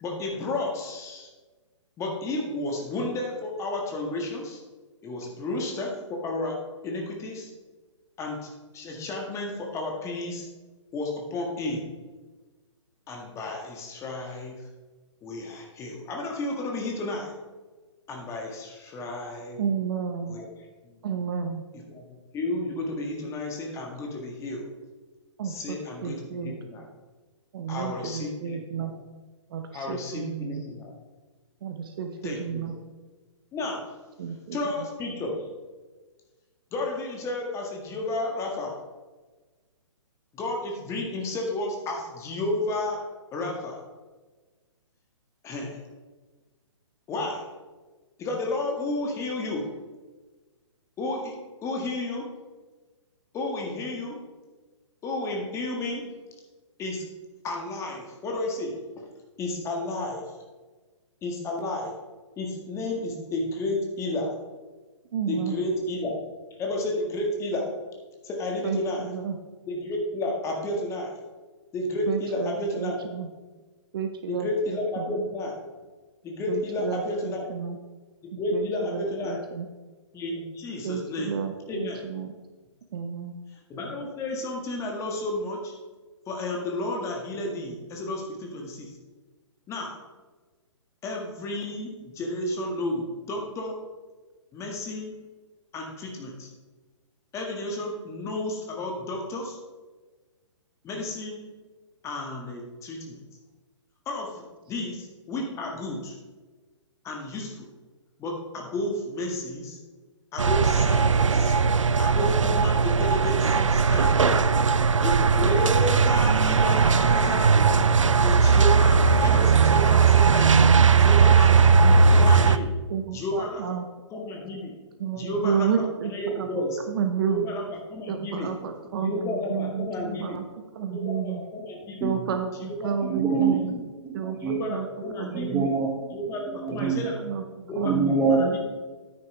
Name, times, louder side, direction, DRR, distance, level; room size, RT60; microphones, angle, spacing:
voice 1, 0.0-1.3 2.0-4.6 5.0-7.5 8.2-8.5 8.7-10.4 10.9-11.9 13.1-14.6 15.2-17.3 18.1-19.6 20.3-20.5 21.9-22.0 22.3-24.7 25.4-26.9 27.7-28.9 29.7-30.9 32.2-32.8 33.5-33.9 34.5-35.4 36.7-38.8 40.3-43.0 43.3-43.8 45.4-45.8 47.1-47.5 48.2-49.7 51.0-51.3 51.6-52.3 53.3-54.2 55.0-56.1 56.8-57.0 57.4-59.0 59.4-60.3 61.2-62.0 62.4-64.3 65.3-66.2 66.6-67.7 68.2-69.1 69.7-71.2 71.7-73.1 74.3-75.6 76.2-77.5 78.2-79.4 80.1-81.4 81.7-82.1 83.7-85.7 86.3-88.9 89.7-90.0 91.0-93.8 94.5-95.1 95.7-96.5 97.3-99.6 100.8-101.4 102.0-103.2 104.0-106.1 107.0-107.7 108.2-109.8 110.3-111.5 112.0-114.4 115.0-117.6 118.2-120.6 121.0-121.7 122.1-122.7 123.1-123.6 124.1-124.7 125.1-125.7 126.0-126.8 127.3-128.5 129.0-130.4 130.9-132.0 132.5-133.1 133.3-133.6 134.4-135.6 136.1-137.2 137.6-138.6, left 1 dB, 20° left, 1 dB, 1.6 m, -32 dB
voice 2, 19.6-20.4 21.0-21.6 25.4-25.8 26.0-26.6 27.5-28.9 29.5-30.6 31.6-32.7 34.2-34.6 65.1-65.6 68.6-69.4 72.1-73.3 73.9-75.0 76.5-77.8 78.3-79.7 80.8-82.3 82.9-83.4 121.8-121.9 122.9-123.8 125.0-127.5 128.1-130.4 130.7-131.4 132.0-133.7 134.1-134.4 134.7-134.9 135.2-135.7 136.8-137.4 137.8-138.5, right 7 dB, 45° right, 6 dB, 0.9 m, -31 dB
Small General Store, 110.4-122.6, right 5 dB, 80° right, 0.5 m, -18 dB
voice 3, 132.0-132.3 133.0-134.6 135.3-136.2 136.5-137.1 137.8-138.4, right 4 dB, 15° right, 1 dB, 1.7 m, -26 dB
9.9 x 9.2 x 3.3 m, 1.3 s
figure-of-eight pair, 125°, 16 cm